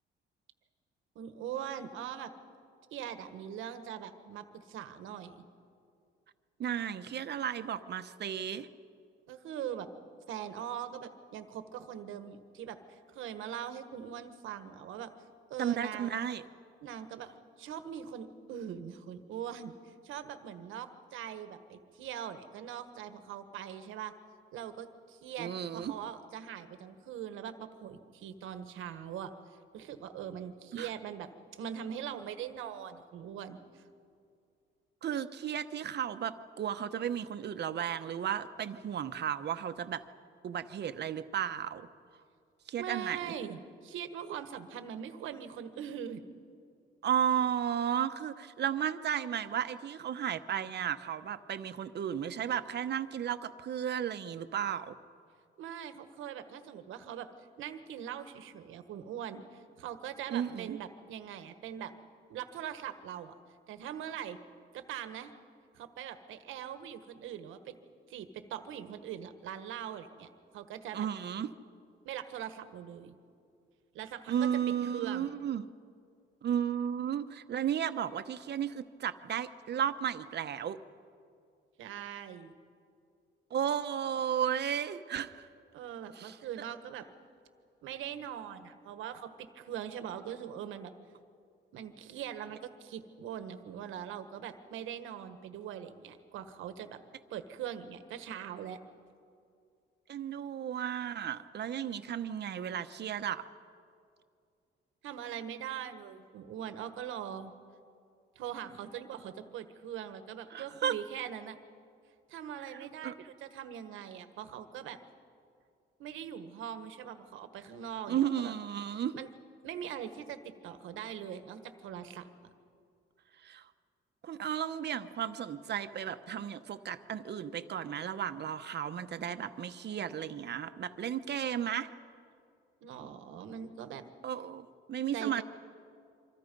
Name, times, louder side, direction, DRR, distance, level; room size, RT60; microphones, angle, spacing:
voice 1, 1.1-2.3 2.9-5.4 9.3-9.9 10.3-15.1 15.5-16.2 16.8-17.3 17.6-24.1 24.5-29.3 29.7-33.8 42.8-46.2 55.6-57.3 57.6-61.9 62.3-63.3 63.7-64.4 64.7-65.3 65.7-67.7 68.1-70.3 70.5-71.1 72.0-73.1 73.9-75.3 81.8-82.5 85.7-87.1 87.8-90.9 91.7-97.0 97.3-98.8 105.0-107.5 108.3-111.6 112.3-115.0 116.0-118.5 119.1-119.3 119.6-122.3 132.8-134.0 135.1-135.4, right 9 dB, 90° right, 10 dB, 1.4 m, -42 dB
voice 2, 6.6-8.7 15.6-16.4 25.4-25.9 30.7-30.9 35.0-40.0 40.4-41.9 42.7-43.3 47.0-54.9 60.3-60.8 70.9-71.5 74.3-75.7 76.4-80.8 83.5-85.5 86.2-86.4 100.1-103.4 110.5-111.0 112.7-113.1 118.1-119.2 123.4-123.7 124.2-131.9 134.2-135.4, right 9 dB, 60° right, 11 dB, 1.0 m, -34 dB
27.0 x 25.0 x 5.4 m, 2.4 s
cardioid pair, 90°, 20 cm